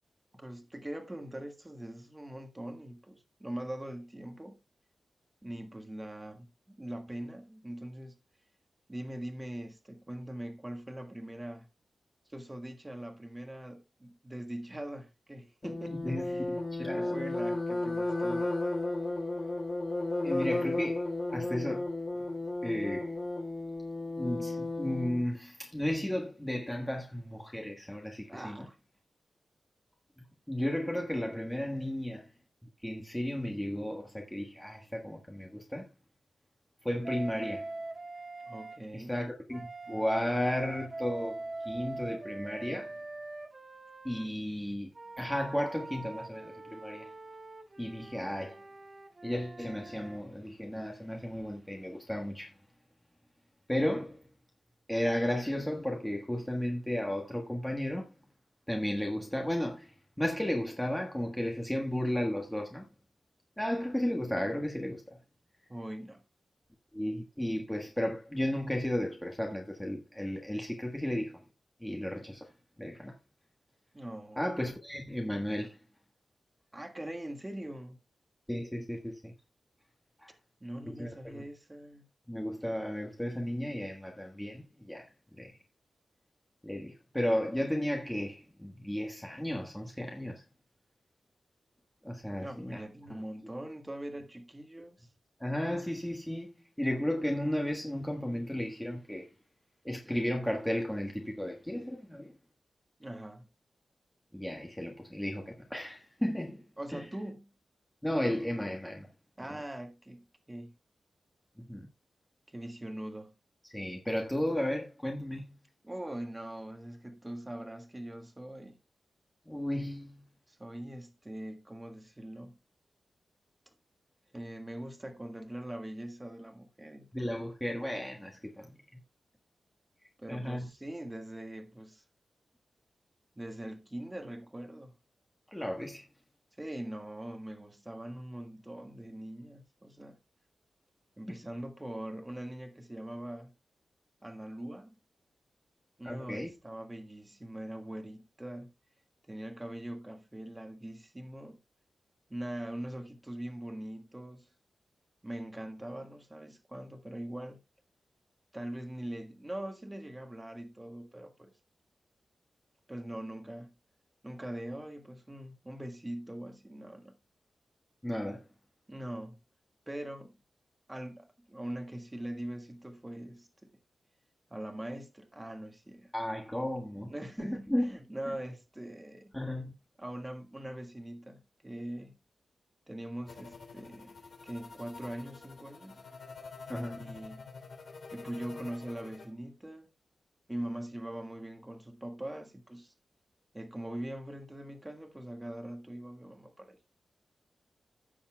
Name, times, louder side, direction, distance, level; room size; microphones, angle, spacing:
voice 1, 0.3-4.6 5.4-8.2 8.9-11.7 12.3-16.7 16.9-18.5 28.3-28.8 38.4-39.2 65.7-66.2 73.9-74.4 76.7-78.0 80.6-82.1 92.4-95.1 103.0-103.5 106.8-107.5 109.4-110.7 112.5-113.3 115.8-118.8 120.5-122.6 124.3-127.1 130.2-132.0 133.4-134.9 136.6-140.2 141.2-143.5 144.2-145.0 146.0-148.7 149.3-151.6 152.3-154.5 155.2-157.6 158.5-161.5 162.9-163.7 164.2-167.2 168.9-169.4 169.9-170.4 170.9-173.7 174.5-176.1 177.1-179.3 180.0-182.2 182.9-186.1 187.0-187.5 188.1-189.9 190.5-192.9 193.5-196.8, right 1 dB, 15° right, 1.6 m, -42 dB
sound 1, 15.6-25.2, left 2 dB, 30° left, 1.5 m, -33 dB
voice 2, 16.0-17.3 20.2-21.1 21.3-21.8 22.1-22.2 22.6-23.2 24.1-28.7 30.5-32.3 32.8-35.9 36.8-37.7 38.9-39.6 39.9-43.0 44.0-44.9 45.2-47.1 47.8-48.6 49.2-52.5 53.7-54.3 54.9-58.1 58.7-62.9 63.6-65.2 66.9-71.4 71.8-72.5 72.8-73.2 74.3-75.8 78.5-79.3 80.2-80.3 80.9-81.4 82.3-85.1 85.4-85.6 86.6-90.4 92.0-92.8 93.1-93.2 95.4-99.3 99.8-102.3 104.3-107.1 108.0-109.1 109.4-109.6 111.6-111.9 113.7-115.5 119.5-120.2 127.1-128.7 130.3-130.7 135.5-136.1 146.0-146.5 168.0-168.4 176.1-177.1 177.4-177.9 179.3-179.7 186.7-187.0, left 1 dB, 5° left, 1.3 m, -34 dB
Wind instrument woodwind instrument, 37.0-38.8 39.5-44.3 44.9-50.2, right 2 dB, 30° right, 1.2 m, -43 dB
sound 2, 183.3-189.2, left 4 dB, 75° left, 3.3 m, -48 dB
16.5 x 7.1 x 2.3 m
wide cardioid pair, 140°, 0 cm